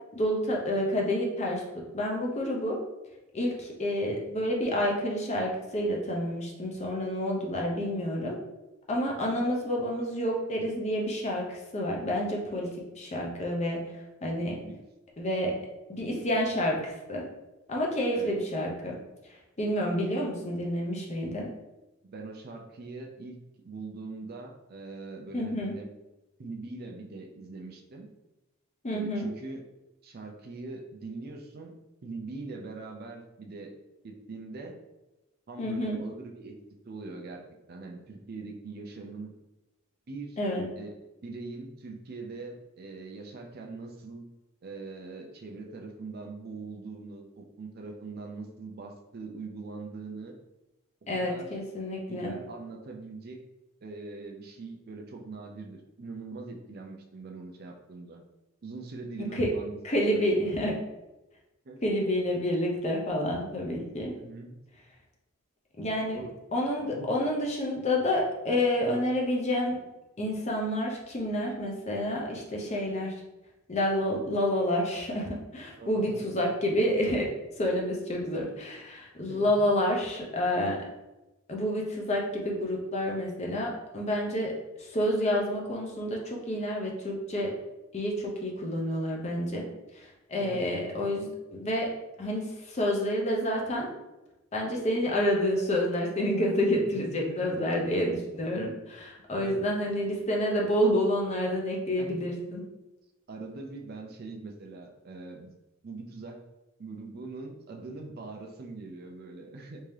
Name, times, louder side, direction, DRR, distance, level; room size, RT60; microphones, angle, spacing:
voice 1, 0.1-1.6 1.9-2.8 3.3-8.4 8.9-13.8 14.2-14.6 15.2-15.5 15.9-17.2 17.7-18.9 19.2-21.5 25.3-25.7 28.8-29.3 35.6-36.0 40.4-40.7 51.1-52.3 59.2-59.5 59.8-60.8 61.8-64.1 65.8-66.3 66.5-69.8 70.2-73.1 73.7-77.3 77.6-80.8 81.5-87.5 87.9-89.6 89.9-91.9 92.2-93.9 94.5-102.6, equal, 30° left, -1 dB, 0.7 m, -29 dB
voice 2, 22.0-23.4 23.6-25.9 26.4-28.1 28.9-29.6 30.0-31.7 32.0-33.7 34.0-34.8 35.5-36.6 36.9-37.4 37.7-39.3 40.1-40.4 40.8-40.9 41.2-44.3 44.6-50.4 51.1-51.5 52.1-53.4 53.8-58.2 58.6-60.5 61.6-61.8 64.0-64.6 66.0-66.3 66.8-67.1 75.8-76.3 79.3-79.7 90.4-90.6 96.8-97.9 99.4-99.9 102.0-102.3 103.3-105.6 105.8-106.4 106.8-109.8, right 3 dB, 45° right, 2 dB, 0.4 m, -42 dB
3.6 x 2.8 x 3.2 m, 1.0 s
head